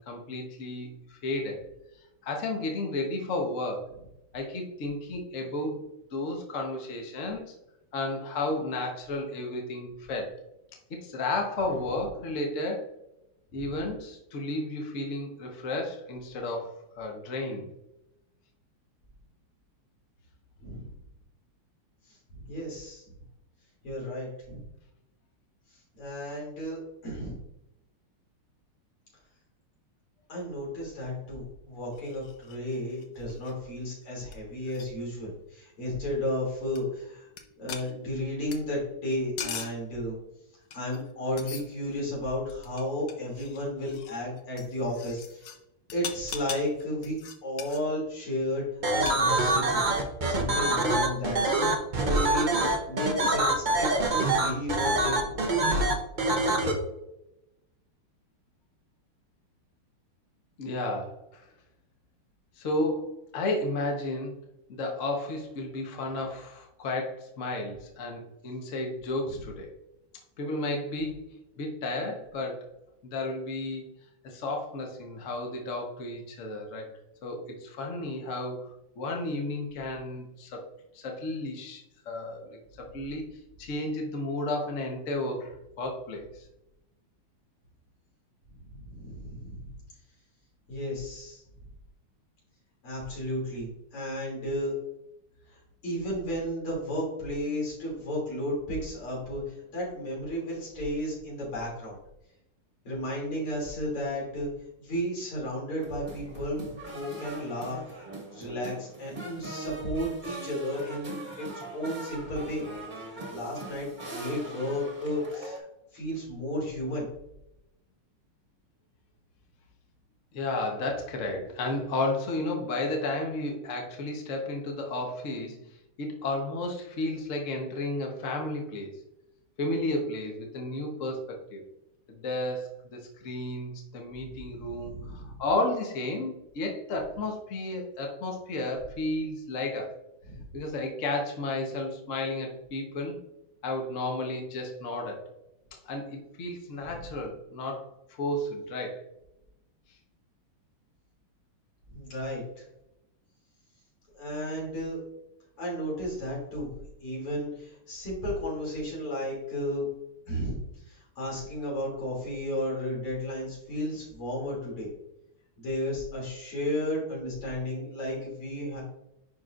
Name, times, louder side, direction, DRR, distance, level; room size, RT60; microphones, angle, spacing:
voice 1, 0.1-1.7 2.2-3.9 4.3-5.8 6.1-7.5 7.9-10.4 10.9-12.9 13.5-17.7 60.6-61.5 62.6-64.3 64.7-69.7 70.4-71.2 71.6-72.7 73.0-73.9 74.2-78.7 79.0-80.6 80.9-86.4 120.3-125.7 126.0-128.9 129.6-131.6 132.1-140.0 140.5-143.2 143.6-145.3 145.8-147.9 148.2-149.0, left 2 dB, 45° left, 1 dB, 1.2 m, -33 dB
voice 2, 22.1-23.1 23.8-24.6 25.9-27.4 30.3-37.3 37.6-40.2 40.7-45.5 45.9-47.2 47.4-49.8 50.3-51.7 52.0-55.4 69.3-69.4 88.6-89.6 90.7-91.4 92.8-94.7 95.5-102.0 102.9-104.5 104.8-108.1 108.3-112.7 113.0-115.6 115.9-117.1 134.3-135.4 140.3-140.4 146.8-146.9 151.9-152.6 154.2-155.0 155.6-156.7 157.0-159.9 160.3-164.9 165.6-168.8, left 1 dB, 90° left, -4 dB, 3.8 m, -33 dB
sound 1, 31.9-33.5 34.0-34.1 34.3-34.4 34.6-34.9 36.8-36.9 37.4-37.5 37.7-38.6 39.1-39.8 40.7-41.1 41.4-42.0 42.5-45.6 45.9-47.8 48.9-49.7, left 7 dB, 65° left, 1.2 m, -41 dB
sound 2, 48.8-56.7, right 2 dB, 70° right, 0.4 m, -25 dB
sound 3, 105.8-115.6, right 2 dB, 25° right, 1.3 m, -41 dB
11.0 x 4.5 x 2.5 m, 0.87 s
omnidirectional pair, 2.4 m